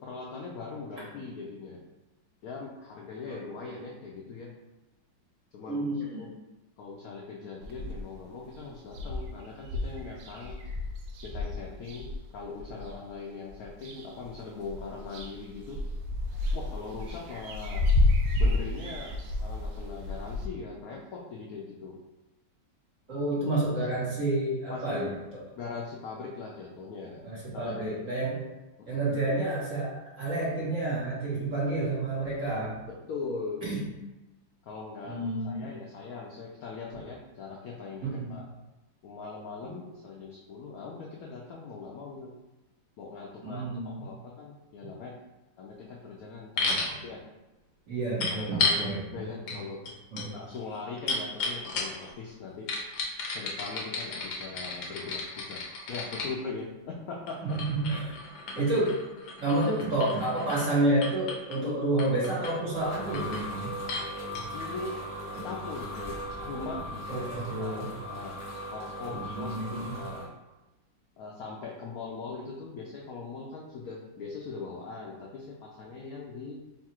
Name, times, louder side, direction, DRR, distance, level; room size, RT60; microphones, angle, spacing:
voice 1, 0.0-1.9 2.4-4.5 5.5-6.3 6.8-10.6 11.2-15.8 16.5-17.8 18.4-22.0 24.7-25.1 25.6-27.3 27.5-27.7 28.8-29.0 32.9-33.6 34.6-38.5 39.0-42.3 43.0-45.1 45.6-47.2 48.4-49.8 50.3-52.7 53.3-55.6 55.9-57.6 58.6-58.7 61.6-61.8 64.5-64.9 65.4-70.4 71.2-76.6, left 4 dB, 80° left, -2 dB, 0.8 m, -40 dB
voice 2, 5.7-6.3 23.1-25.2 27.2-28.5 28.9-32.7 33.6-33.8 35.1-35.7 38.0-38.3 43.4-44.0 46.6-46.9 47.9-49.0 50.1-50.3 57.8-58.1 58.6-58.9 59.4-63.6 67.1-67.9 69.1-69.9, right 2 dB, 45° right, -7 dB, 1.4 m, -29 dB
sound 1, 7.6-8.2 8.6-8.7 8.9-12.9 13.5-14.3 14.6-20.5, left 2 dB, 75° right, 1.1 m, -30 dB
sound 2, 46.6-46.9 48.2-48.8 49.5-49.6 49.9-52.1 52.7-56.3 57.3-60.7 61.0-61.6 62.0-62.5 62.9-63.5 63.9-64.1 64.4-64.5, left 3 dB, 65° left, 1.2 m, -33 dB
sound 3, 62.3-70.3, equal, 25° left, 0.8 m, -38 dB
3.9 x 2.4 x 4.4 m, 1.0 s
omnidirectional pair, 2.1 m